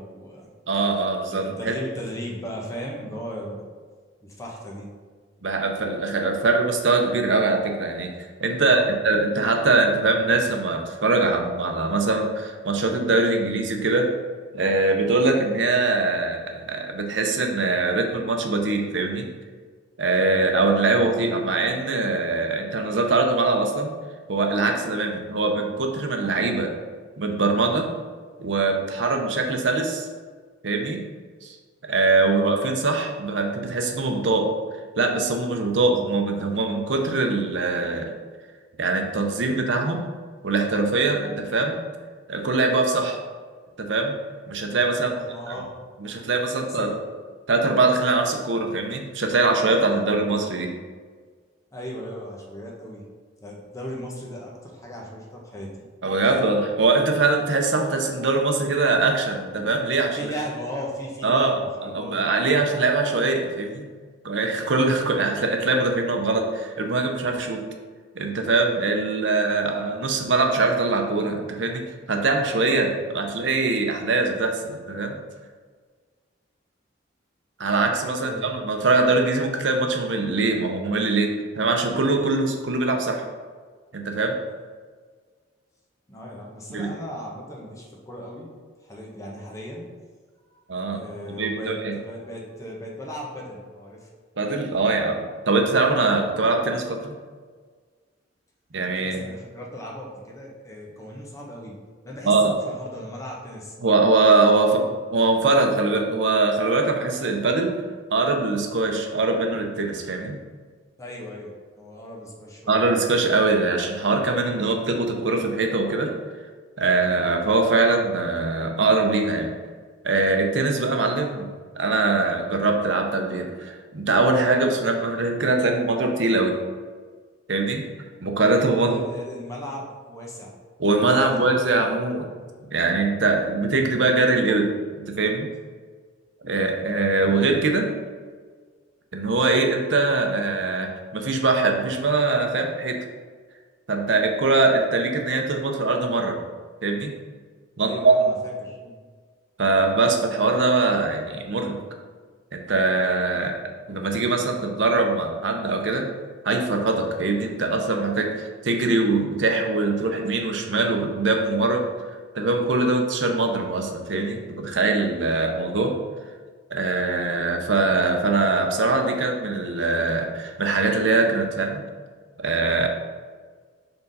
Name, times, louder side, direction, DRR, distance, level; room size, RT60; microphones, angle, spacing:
voice 1, 0.0-0.5 1.4-3.6 4.2-4.9 8.6-8.9 45.0-45.8 46.6-47.0 51.7-53.1 53.4-55.9 60.1-62.5 78.2-78.5 86.1-88.5 88.8-89.8 90.5-90.6 90.9-94.1 99.0-101.8 102.0-103.8 111.0-112.9 128.8-130.5 131.2-131.3 147.8-149.0 153.3-153.4, equal, 15° left, -3 dB, 1.1 m, -37 dB
voice 2, 0.7-1.7 5.4-8.1 8.4-14.1 14.5-19.3 20.0-23.9 24.3-26.7 27.2-27.9 28.4-30.1 30.6-31.0 31.4-31.6 31.8-34.5 35.0-38.1 38.8-40.1 40.4-41.8 42.3-43.2 43.8-44.1 44.5-45.1 46.0-46.9 47.5-50.7 56.0-60.3 61.2-61.5 61.8-63.8 64.2-67.6 68.1-71.8 72.1-75.2 77.6-83.2 83.9-84.4 86.7-86.9 90.7-91.0 91.3-92.0 94.4-97.1 98.7-99.2 102.3-102.6 103.8-104.8 105.1-107.8 108.1-110.4 112.7-116.1 116.8-119.5 120.0-126.6 127.5-127.8 128.2-128.9 130.8-132.3 132.6-135.5 136.4-137.9 139.1-143.0 143.9-146.4 146.8-147.1 147.8-148.2 149.6-151.8 152.5-153.6 153.9-156.1 156.4-161.8 162.3-165.9 166.7-171.8 172.4-172.9, right 3 dB, 70° right, 4 dB, 0.7 m, -22 dB
4.7 x 3.9 x 5.4 m, 1.5 s
head